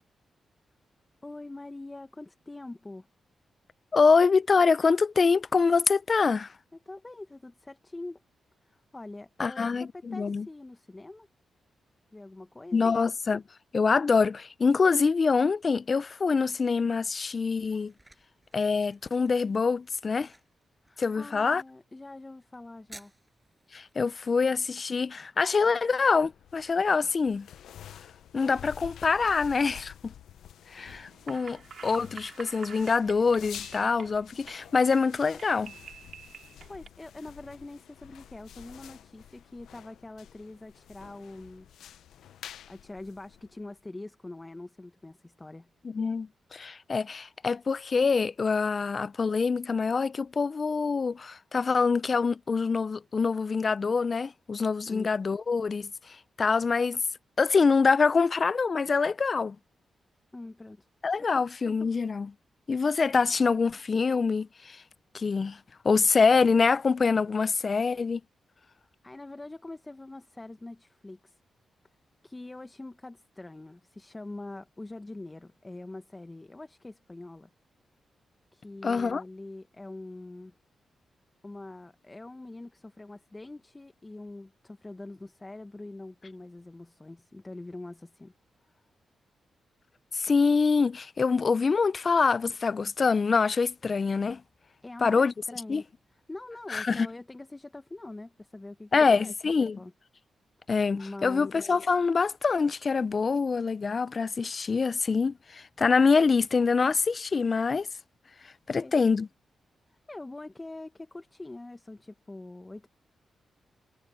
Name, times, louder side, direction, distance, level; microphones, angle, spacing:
voice 1, 1.2-3.1 6.7-8.2 8.6-11.3 12.1-13.0 20.8-23.1 36.7-41.7 42.7-45.7 54.9-55.1 60.3-60.9 61.2-61.4 68.8-71.4 72.2-77.5 78.5-80.5 81.4-88.3 88.6-88.9 94.8-95.8 96.1-99.3 99.8-99.9 100.9-101.5 108.7-108.9 109.9-112.9, left 2 dB, 25° left, 1.5 m, -44 dB
voice 2, 3.9-6.5 9.4-10.5 12.7-13.4 13.7-17.9 18.5-20.3 21.0-21.6 23.7-27.5 28.3-30.1 30.7-35.7 45.8-57.0 57.4-59.6 61.0-62.3 62.7-64.8 65.1-65.6 65.8-68.2 78.8-79.2 90.1-94.4 95.0-95.3 95.7-95.8 96.7-97.1 98.9-99.8 100.7-107.9 108.7-109.3, left 5 dB, 50° left, 0.7 m, -25 dB
sound 1, 16.9-34.5, right 1 dB, 20° right, 7.4 m, -61 dB
sound 2, 25.9-43.8, left 10 dB, 80° left, 1.0 m, -49 dB
sound 3, 30.9-36.9, right 7 dB, 65° right, 4.0 m, -48 dB
supercardioid pair, 45°, 0 cm